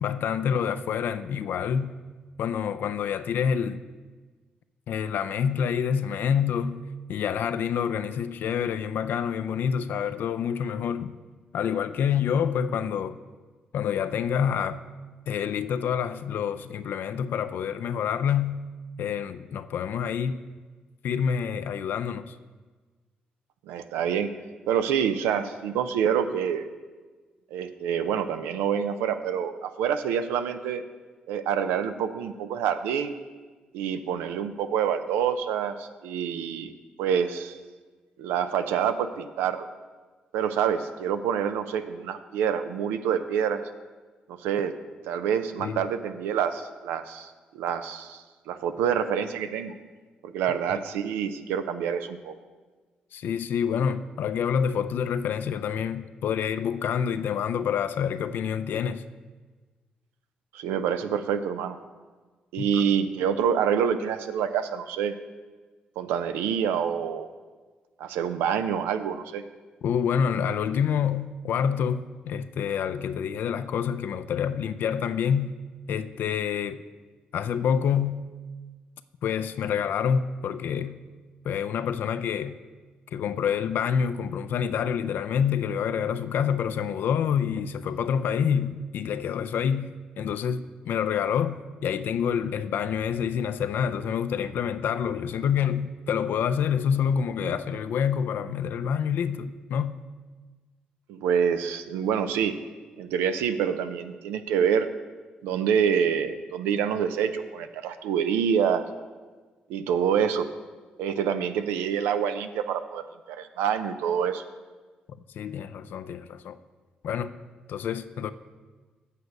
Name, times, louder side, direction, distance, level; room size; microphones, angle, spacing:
voice 1, 0.0-2.0 2.4-3.9 4.9-11.2 11.5-13.2 13.7-14.8 15.3-18.7 19.0-20.4 21.0-22.4 45.6-45.9 50.7-50.8 53.1-59.0 62.6-62.7 69.8-75.6 75.9-76.8 77.3-78.3 79.2-81.0 81.4-82.6 83.1-100.0 115.3-116.6 117.0-117.4 117.7-118.3, left 7 dB, 70° left, 0.4 m, -27 dB
voice 2, 23.7-24.3 24.7-26.7 27.5-30.8 31.3-33.1 33.7-36.7 37.0-37.6 38.2-39.7 40.3-43.6 44.4-44.7 45.1-49.7 50.2-52.3 60.5-61.8 62.5-65.1 66.0-67.3 68.0-69.4 101.1-102.5 103.0-104.9 105.4-108.8 109.7-110.5 111.0-114.4, right 8 dB, 90° right, 0.5 m, -27 dB
8.2 x 6.6 x 5.3 m
supercardioid pair, 60°, 4 cm